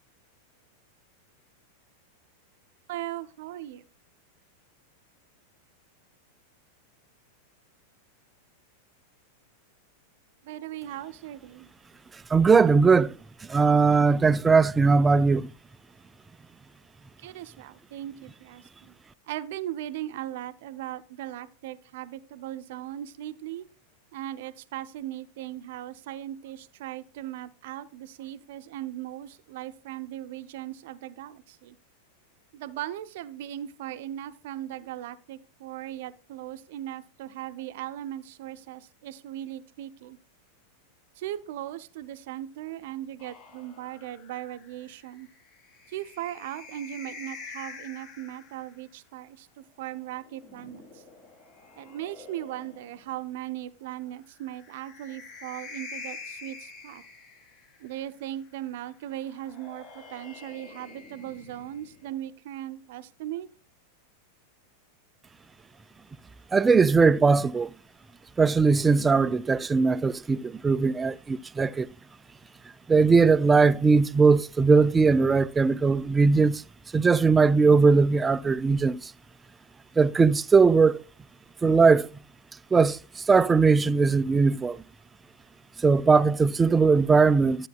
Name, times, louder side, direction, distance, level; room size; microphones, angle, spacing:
voice 1, 2.9-3.8 10.4-11.7 17.2-18.9 19.3-23.7 24.1-31.8 32.5-40.2 41.2-45.3 45.9-51.0 51.8-57.0 57.8-63.5, right 13 dB, 50° right, 0.6 m, -38 dB
voice 2, 12.3-13.1 13.5-15.5 66.5-67.7 68.4-71.9 72.9-76.6 76.9-79.0 80.0-81.0 81.6-82.1 82.7-83.0 83.3-84.8 85.8-87.7, right 4 dB, 15° right, 0.3 m, -20 dB
sound 1, 43.2-48.7 50.1-53.1 54.4-57.9 59.2-62.1, left 4 dB, 40° left, 1.6 m, -46 dB
13.0 x 7.7 x 2.2 m
figure-of-eight pair, 90°, 0 cm